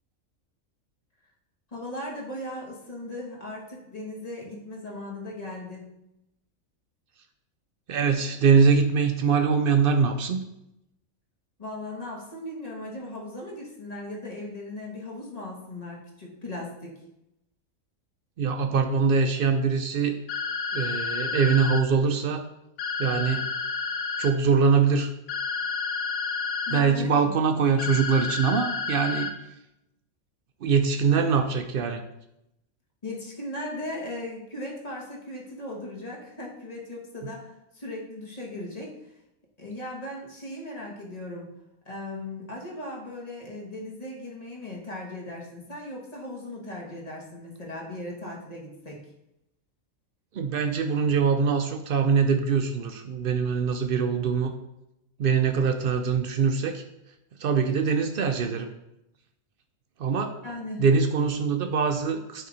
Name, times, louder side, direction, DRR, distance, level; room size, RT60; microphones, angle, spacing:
voice 1, 1.7-5.9 11.6-16.9 26.7-27.3 33.0-38.9 39.6-41.5 41.8-49.0 60.4-60.8, left 1 dB, 30° left, -2 dB, 1.3 m, -37 dB
voice 2, 7.9-10.4 18.4-20.2 20.7-22.4 23.0-23.5 24.2-25.1 26.7-29.3 30.6-32.0 50.3-54.5 55.2-56.8 57.4-58.7 60.0-60.3 60.8-62.5, right 5 dB, 70° right, 7 dB, 0.5 m, -23 dB
Phone Ringing, 20.3-21.8 22.8-24.3 25.3-26.8 27.8-29.3, left 4 dB, 85° left, 1.0 m, -30 dB
8.4 x 3.4 x 3.9 m, 0.86 s
omnidirectional pair, 1.4 m